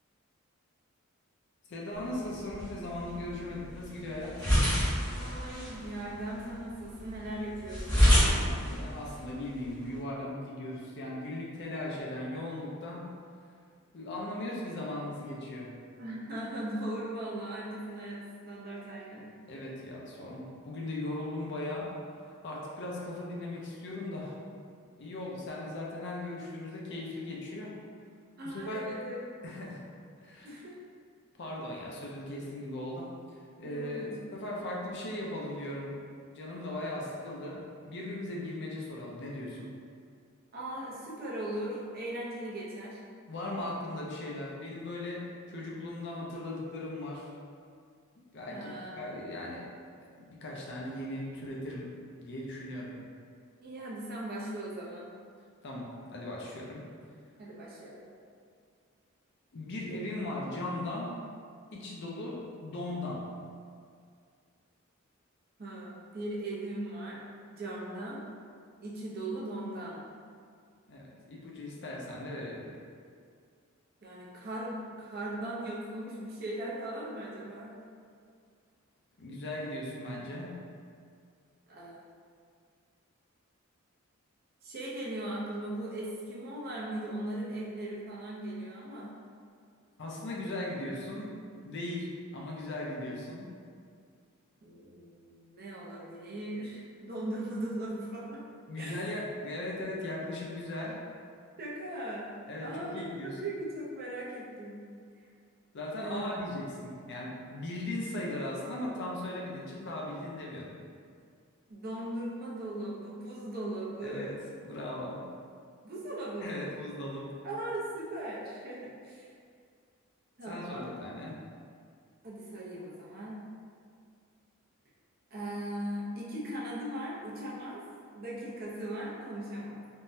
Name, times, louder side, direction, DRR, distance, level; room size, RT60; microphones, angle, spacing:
voice 1, 1.7-4.4 8.2-13.0 13.9-15.7 19.5-24.4 25.0-27.7 28.4-28.8 29.4-29.8 30.2-30.6 31.4-33.1 33.6-36.0 36.3-39.7 43.3-47.3 48.3-49.7 50.2-51.9 52.2-52.9 55.6-56.9 59.5-61.2 61.7-63.3 70.9-72.7 79.2-80.6 90.0-91.4 91.6-93.5 98.7-101.0 102.5-103.4 105.7-110.7 114.0-114.3 114.6-115.2 116.4-117.3 120.5-121.3, left 1 dB, 55° left, -3 dB, 0.5 m, -38 dB
sound 1, 1.9-10.0, equal, 20° left, 1.1 m, -30 dB
voice 2, 5.1-8.1 16.0-19.4 28.4-29.2 30.4-30.7 33.6-34.2 40.5-43.0 48.5-48.9 53.6-55.1 57.4-58.0 65.6-67.2 67.5-68.2 68.8-70.0 74.0-77.8 81.7-82.0 84.6-89.1 94.6-98.4 98.8-99.0 101.6-102.3 102.6-104.9 106.0-106.3 111.7-114.4 115.8-116.7 117.4-119.3 120.4-120.9 122.2-123.4 125.3-127.8 128.1-129.9, right 1 dB, 45° right, -5 dB, 0.6 m, -38 dB
3.5 x 2.1 x 2.6 m, 2.2 s
head